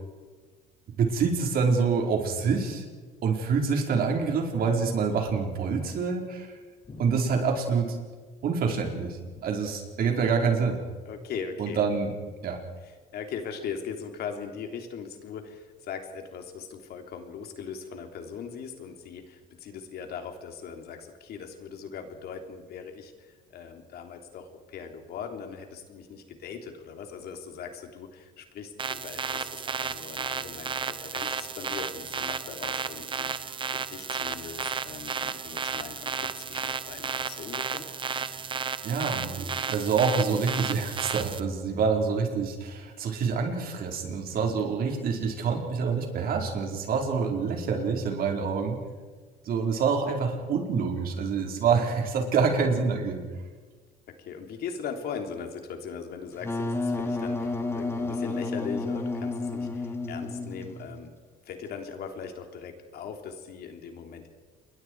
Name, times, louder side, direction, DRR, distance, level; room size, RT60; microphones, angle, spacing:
voice 1, 1.0-2.9 3.2-6.6 7.0-8.0 8.4-10.8 11.6-12.1 12.4-12.6 38.8-48.8 49.4-53.2, right 5 dB, 60° right, 2 dB, 4.6 m, -26 dB
sound 1, 6.8-7.6 9.3-9.5, left 2 dB, 30° left, 6.8 m, -48 dB
voice 2, 11.0-11.8 13.1-33.5 33.9-37.9 54.2-61.1 61.4-64.3, left 6 dB, 65° left, 4 dB, 3.2 m, -40 dB
sound 2, 28.8-41.4, right 6 dB, 30° right, 0.9 m, -33 dB
Wind instrument woodwind instrument, 56.4-60.9, left 3 dB, 15° left, 2.1 m, -31 dB
28.5 x 22.0 x 4.8 m, 1.4 s
cardioid pair, 110°, 17 cm